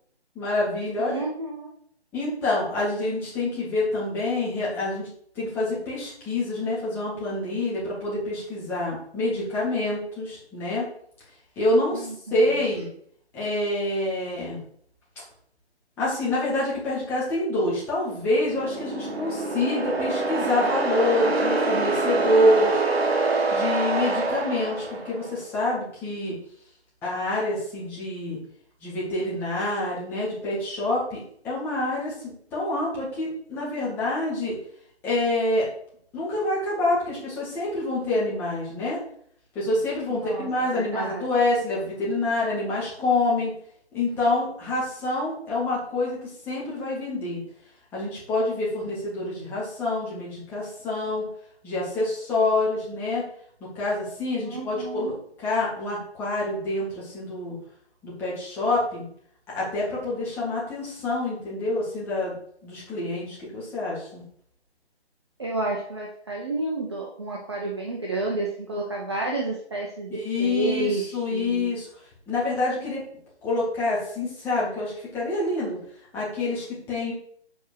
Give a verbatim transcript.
Maravilha, olha. Uhum. Então, a gente tem que ver também, re- a gente tem que fazer pesquisas, né? Fazer uma planilha para poder pesquisar medicamentos, né? Eu não sei, é, assim, na verdade aqui perto de casa tem dois. Talvez eu acho que a gente consiga pesquisar valores de fornecedores de medicamentos, porque você sabe que a área assim, de, de veterinário, né, de pet shop, é uma área assim, tão ampla que, na verdade, é, nunca vai acabar, porque as pessoas sempre vão ter animais, né? As pessoas sempre vão ter Nossa, animais, animais verdade. adoecem, levam ao veterinário, animais comem. Então, ração é uma coisa que sempre vai vender. A gente pode ver fornecedores de ração, de medicação, de acessórios, né? No caso assim, a gente pode Uhum. colocar um aquário dentro assim do, do pet shop, até para poder chamar a atenção, entendeu? Assim, da, dos clientes. O que que você acha? Eu acho que vai ficar lindo. Um aquário bem grande, assim, colocar várias espécies de Isso, peixe. isso. Na verdade, eu queria colocar assim, sabe? Que eu acho que ficaria lindo. Aqueles que têm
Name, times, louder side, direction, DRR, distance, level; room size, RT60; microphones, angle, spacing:
voice 1, 0.3-1.2 2.1-5.1 5.3-10.9 11.5-12.9 13.3-14.6 16.0-22.8 23.5-26.3 27.0-28.4 28.8-34.6 35.0-35.7 36.1-39.0 39.5-43.5 43.9-47.4 47.9-51.2 51.6-53.2 53.6-57.6 58.0-59.0 59.5-64.2 70.1-71.9 72.3-73.0 73.4-75.8 76.1-77.1, left 2 dB, 5° left, -7 dB, 1.6 m, -27 dB
voice 2, 1.0-1.7 11.9-12.6 40.1-41.3 54.4-55.2 65.4-71.7, right 2 dB, 25° right, -1 dB, 0.7 m, -31 dB
sound 1, 18.3-25.4, right 3 dB, 65° right, 1.4 m, -25 dB
7.2 x 4.4 x 4.5 m, 0.63 s
figure-of-eight pair, 155°, 33 cm